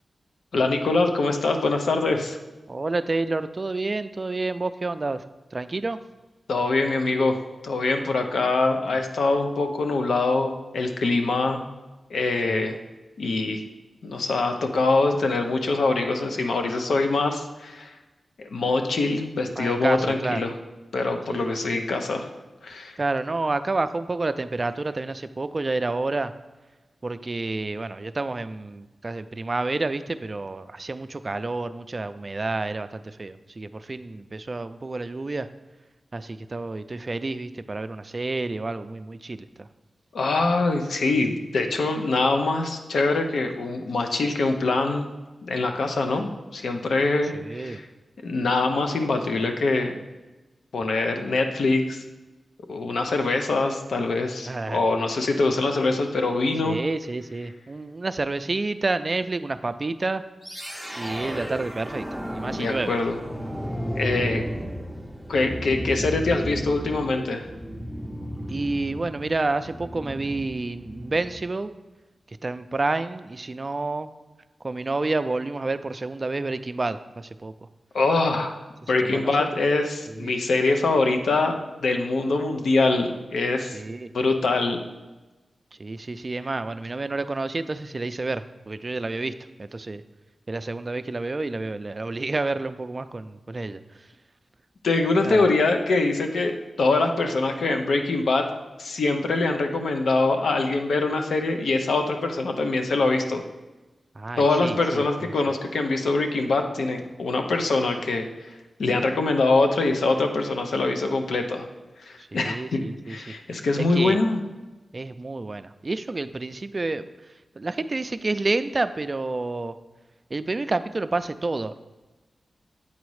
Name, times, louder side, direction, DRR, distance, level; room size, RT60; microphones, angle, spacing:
voice 1, 0.5-2.4 6.5-7.4 7.6-11.6 12.1-12.8 13.2-13.6 14.0-17.9 18.4-20.5 20.9-22.3 22.6-22.9 40.1-45.1 45.4-47.8 48.2-50.0 50.7-52.0 52.7-56.8 62.6-63.1 63.9-64.5 65.3-67.4 77.9-78.5 78.9-81.5 81.8-83.8 84.1-84.8 94.8-96.5 96.8-98.5 98.8-103.4 104.4-108.3 108.8-111.7 112.1-112.8 113.1-114.4, left 3 dB, 85° left, 4 dB, 0.7 m, -23 dB
voice 2, 2.7-5.3 5.5-6.0 8.9-9.0 12.5-12.8 19.5-20.5 21.3-21.8 23.0-26.3 27.0-35.5 36.1-39.7 47.2-47.8 54.5-54.9 56.6-60.2 61.0-63.0 68.5-71.7 72.3-74.1 74.6-77.7 78.8-79.5 80.1-80.3 83.6-84.1 85.7-89.3 89.6-90.0 90.5-94.1 95.2-95.5 104.1-105.1 105.5-105.6 112.2-113.3 113.8-114.2 114.9-119.8 120.3-121.8, right 3 dB, 40° right, 11 dB, 0.3 m, -29 dB
sound 1, 60.4-71.5, equal, ahead, 0.7 m, -34 dB
8.5 x 4.1 x 4.8 m, 1.1 s
wide cardioid pair, 70°, 0 cm